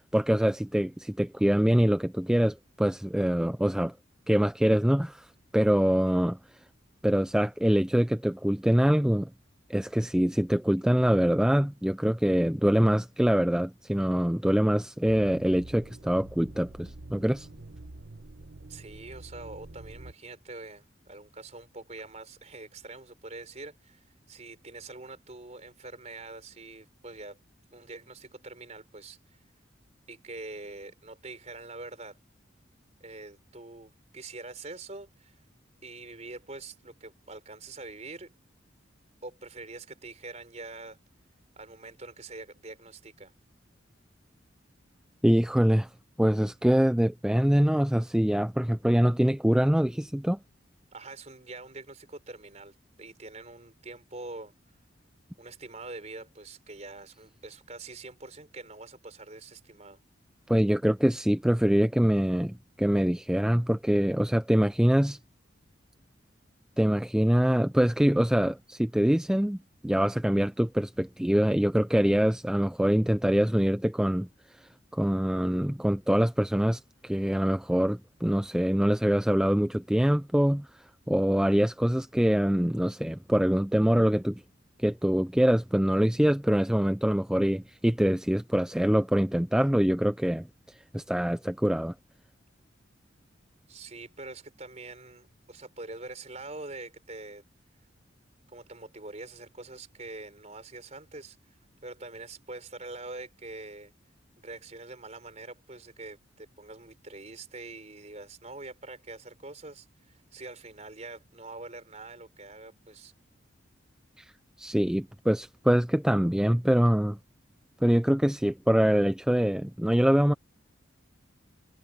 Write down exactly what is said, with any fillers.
Porque, o sea, si te, si te cuidan bien y lo que tú quieras, pues, eh, o sea, ¿qué más quieres, no? Pero, pero, o sea, el hecho de que te oculten algo, es que si, si te ocultan la verdad, yo creo que duele más que la verdad, sino duele más eh, el hecho de que estaba oculta, pues, ¿no crees? Sí, o sea, o también imagínate eh, algún caso un poco ya más eh, extremo, se podría decir, si tienes alguna tu enfermedad así, pues ya un diagnóstico terminal, pues, y que no te dijeran la verdad, eh, tú quisieras eso y vivir pues lo que alcances a vivir, o preferirías que te dijeran ya al momento en el que se dia- diagnostica. Híjole, pues es que depende, ¿no? O sea, si ya, por ejemplo, ya no tiene cura, ¿no? ¿Dijiste tú? Ajá, es un, ya un diagnóstico terminal y tienen un tiempo, un estimado de vida, pues que ya es, un- es casi cien por ciento que no vas a pasar de ese estimado. Pues yo creo que sí, preferiría que me, que me dijeran, porque, o sea, ¿te imaginas? ¿Te imaginas? Pues que, o sea, si te dicen, ya vas a cambiar tu perspectiva y yo creo que harías, a lo mejor intentarías unirte con, con, con todas las personas que a lo mejor, no sé, no les habías hablado mucho tiempo o harías cosas que, mm, no sé, por algún temor o lo que tú, que tú quieras, pues no lo hicías, pero en ese momento a lo mejor y, y te decides por hacerlo, por intentarlo y yo creo que está, está curado. Sí, pero es que también, o sea, podrías ver ese lado de que te, como te motivarías a hacer cosas que no hacías antes, pero también es, puede estar al lado de que reacciones de mala manera, pues de que te pongas muy triste y digas, no, ya para qué hacer cosas, si al final ya no va a valer nada de lo que haga, pues Sí, pues, pues que también, pero, pero yo creo que sí, por el hecho de, no, yo lo veo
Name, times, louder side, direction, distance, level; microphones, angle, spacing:
voice 1, 0.1-3.9 4.3-5.3 5.5-6.4 7.0-9.3 9.7-17.5 45.2-45.9 46.2-50.4 60.5-65.2 66.8-69.6 69.8-74.3 74.6-80.7 81.1-84.4 84.8-90.5 90.9-91.9 114.2-114.3 114.6-117.2 117.8-120.3, equal, 5° right, 0.3 m, -24 dB
voice 2, 5.9-6.3 18.7-27.4 27.7-29.2 30.1-32.2 33.0-35.4 35.8-38.3 39.2-41.0 41.6-43.3 50.9-54.5 55.4-60.0 93.7-97.4 98.5-101.4 101.8-103.9 104.4-113.1, right 2 dB, 35° right, 4.0 m, -44 dB
sound 1, 15.1-20.1, right 2 dB, 65° right, 1.3 m, -46 dB
head